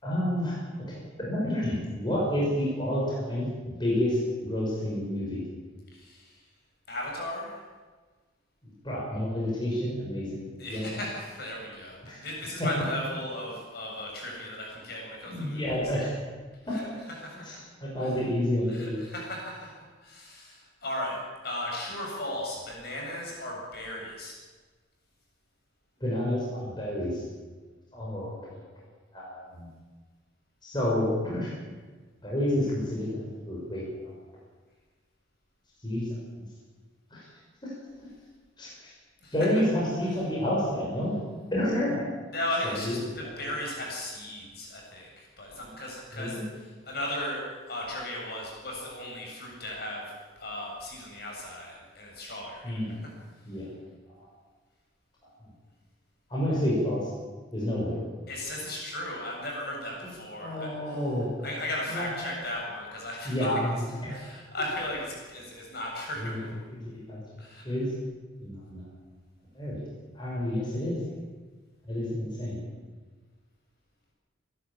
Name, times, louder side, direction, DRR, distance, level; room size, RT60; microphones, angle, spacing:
voice 1, 0.0-5.4 8.6-10.4 10.7-10.9 12.0-12.2 12.6-12.7 15.3-16.1 16.7-16.8 17.4-17.5 17.8-19.0 26.0-27.2 27.9-28.6 29.1-29.7 30.6-31.5 32.2-33.9 35.8-36.2 37.1-37.3 37.6-37.7 38.0-38.1 38.6-38.9 39.3-41.2 41.5-42.1 42.6-43.3 46.1-46.4 52.6-53.0 53.5-53.7 54.2-54.3 56.3-57.1 57.5-58.0 60.4-61.3 61.9-62.1 63.2-64.2 66.2-66.4 66.9-67.2 67.6-67.9 68.4-68.9 69.5-69.8 70.1-71.0 71.9-72.6, left 1 dB, 20° left, -5 dB, 6.2 m, -29 dB
voice 2, 5.9-6.4 6.9-7.6 10.6-15.9 16.7-17.6 18.0-18.2 18.7-24.4 39.2-39.3 40.1-40.2 42.3-53.1 58.3-61.0 61.4-63.5 64.1-66.5 67.4-67.7, left 1 dB, 50° left, -2 dB, 7.5 m, -36 dB
28.5 x 12.0 x 8.9 m, 1.4 s
head